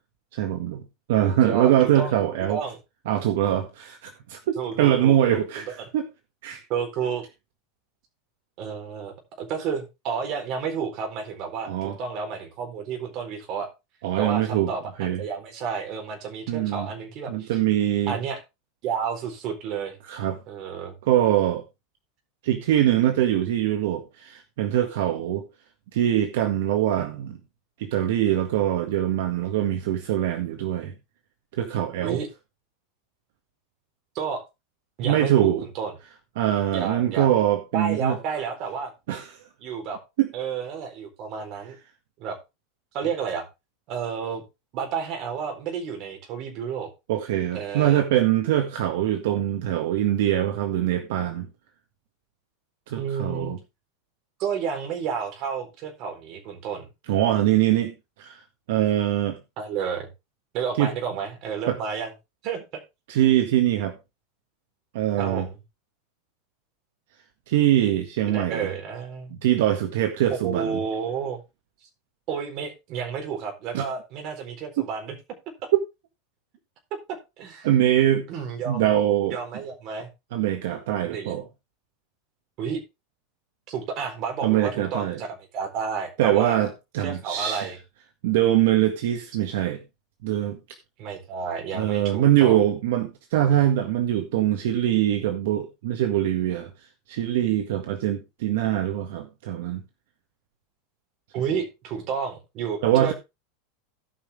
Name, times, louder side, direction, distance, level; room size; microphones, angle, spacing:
voice 1, 0.3-0.8 1.1-2.6 3.1-4.4 4.8-6.0 6.4-6.6 11.7-12.0 14.0-14.7 15.0-15.2 16.5-16.9 17.3-18.2 20.1-20.4 21.1-21.6 22.4-25.4 25.9-27.4 27.8-30.9 31.5-32.2 35.0-35.6 36.4-38.2 39.1-39.3 40.2-40.3 47.1-51.5 52.9-53.6 57.1-58.4 58.7-59.4 60.8-60.9 61.7-61.8 63.1-64.0 64.9-65.5 67.5-68.7 69.3-70.8 73.7-73.8 74.8-74.9 77.6-78.2 78.7-79.4 80.3-81.4 84.4-85.2 86.2-87.7 88.2-89.8 90.2-90.6 91.7-96.7 97.1-99.8 102.8-103.1, right 12 dB, 65° right, 1.8 m, -23 dB
voice 2, 1.2-2.1 2.5-2.8 4.6-5.9 6.7-7.2 8.6-13.7 14.1-17.6 18.1-18.4 18.8-20.0 20.5-20.9 32.0-32.3 34.1-34.4 35.0-35.9 36.7-37.3 37.7-38.9 39.6-40.0 40.3-41.8 42.2-42.4 42.9-43.4 43.9-44.4 44.7-46.9 47.5-48.0 53.0-53.5 54.4-56.9 59.6-60.1 60.5-62.1 62.4-62.7 63.1-63.2 65.2-65.6 68.3-69.4 70.3-71.4 72.3-75.2 77.4-77.7 78.3-78.9 79.3-80.1 81.1-81.4 82.6-82.8 83.7-86.6 87.0-87.8 91.0-92.6 101.3-103.1, right 6 dB, 35° right, 4.1 m, -31 dB
17.5 x 6.0 x 3.5 m
supercardioid pair, 170°, 0 cm